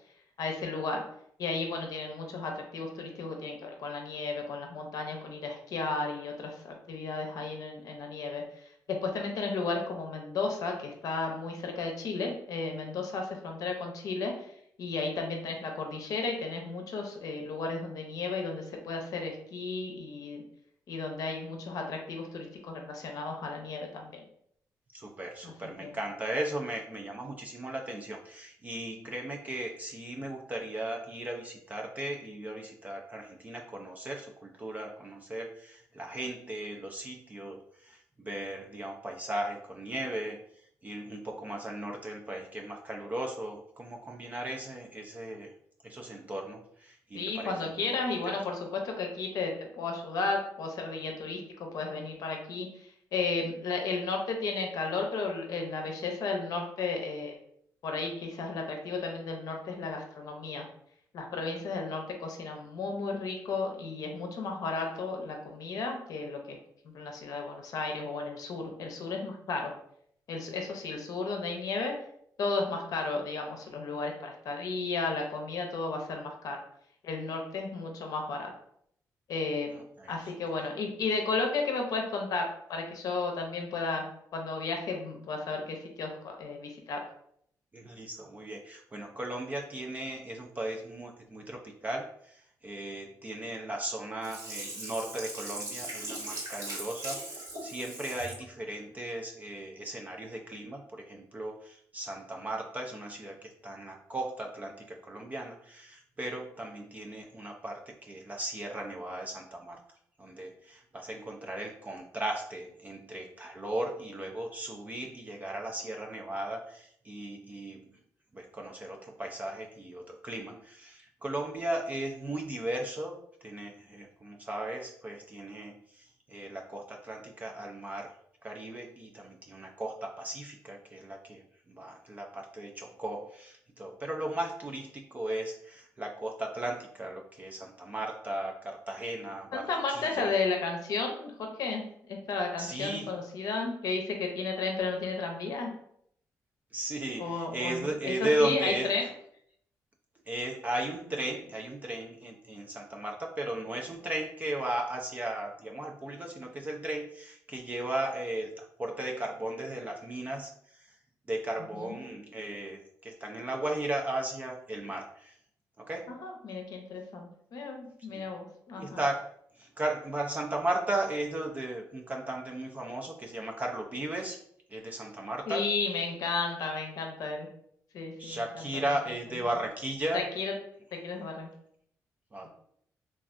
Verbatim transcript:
a ese lugar. Y ahí, bueno, tienen muchos atractivos turísticos que tienen que ver con la nieve, con las montañas, con ir a esquiar y otras actividades ahí en, el- en la nieve. Después también tenés lugares como Mendoza, que está muy cerca de Chile. Eh, Mendoza hace frontera con Chile y ahí también tenés la cordillera y tenés muchos eh, lugares donde nieva y donde se puede hacer esquí y, y donde hay muchos atractivos turísticos relacionados a la nieve también. Súper, súper, Así me que encanta eso, me, me llama muchísimo la atención. Y créeme que sí me gustaría ir a visitarte, ir a visitar Argentina, conocer su cultura, conocer la gente, los sitios, ver, digamos, paisajes con nieve, ir un poco más al norte del país que es más caluroso, como combinar ese, ese, esos entornos. Y me sí, cuando parece quieras, y bueno, por interesante. supuesto que aquí te, te puedo ayudar, puedo ser de guía turístico, puedes venir para aquí. Eh, la- el norte tiene calor, pero l- eh, la belleza del norte, eh, por ahí quizás el atractivo también del norte es la gastronomía. Las provincias del norte cocinan muy, muy rico y es mucho más barato la comida que lo que es, por ejemplo, en la ciudad de Buenos Aires o en el sur. El sur es más caro. El s- eso sí, el sur donde hay nieve, todo es más caro, digamos, los lugares para estadía, la comida, todo va a ser más caro. El norte es mucho más barato. Eh, Ok, Así que súper. bueno, y, y de Colombia, ¿qué me puedes contar? Para que yo también pueda, cuando viaje, mm, pueda saber qué sitios co- eh, visitar. Listo, muy bien. Bueno, Colombia tiene, es un país muy, muy tropical. Eh, tiene la zona eh, norte de Colombia, es la más calurosa. Siempre hay diferentes eh, escenarios de clima. Por ejemplo, Santa Marta es una ciudad que está en la costa atlántica colombiana, pero también tiene una parte que es la Sierra Nevada de Santa Marta, donde vas a encontrar el contraste entre calor y luego subir y llegar a la Sierra Nevada y, y, pues, conocer otro paisaje y otro clima. Colombia es muy diverso, tiene, eh, como sabes, pues tiene eh, la costa atlántica al mar Caribe y también tiene una costa pacífica, que es la que va la parte de Chocó y todo. Pero lo más turístico es la costa atlántica, lo que es Santa Marta, Cartagena, Santa Marta es la Barranquilla. de la canción, Jorge, esta canción Sí, conocida que dice que tiene tren pero no tiene tranvía. sí, O, o es no, de, es eso de sí, hay donde es, tren. es- hay un tren, hay un tren en, en Santa Marta, pero no es un tren que va hacia, digamos, al público, sino que es el tren que lleva eh, el transporte de carbón desde las minas de Ujú. carbón eh, que están en La Guajira hacia el mar, ¿ok? Ajá, mira qué interesante. Mira, Sí. mira vos. Y Ajá. está Car- Bar- Santa Marta es de, de un cantante muy famoso que se llama Carlos Vives, es de Santa Marta. Sí, me encanta, me encanta él. Sí, sí, me encanta las Shakira es de canciones de él. Barranquilla. Shakira, Shakira es de Barranquilla.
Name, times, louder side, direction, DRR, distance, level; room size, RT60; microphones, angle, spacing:
voice 1, 0.4-1.0 1.4-14.5 14.8-20.4 20.9-24.2 25.4-25.5 25.8-26.0 47.1-57.3 57.8-60.6 61.1-66.6 66.9-69.7 70.3-71.9 72.4-76.6 77.0-78.5 79.3-79.8 80.1-84.1 84.3-87.0 139.5-145.7 147.2-149.0 161.7-162.0 166.1-169.0 175.5-177.5 177.9-178.4 178.7-178.8 179.4-179.5 180.1-180.5 180.9-181.5 182.4-182.5, left 4 dB, 70° left, 3 dB, 0.6 m, -34 dB
voice 2, 24.9-40.4 40.8-45.5 45.8-47.7 48.3-48.4 80.0-80.1 87.7-109.8 110.2-117.9 118.3-128.1 128.4-139.7 139.9-140.3 142.6-143.1 146.7-148.9 150.3-160.9 161.3-165.3 165.8-166.2 168.1-168.3 168.8-169.3 169.6-174.4 174.7-175.7 178.2-180.3 182.3-182.5, right 1 dB, 25° right, 1 dB, 0.4 m, -36 dB
Sink (filling or washing), 94.2-98.4 98.9-99.0, right 2 dB, 70° right, 1.2 m, -39 dB
3.2 x 2.3 x 2.4 m, 0.69 s
cardioid pair, 80°, 6 cm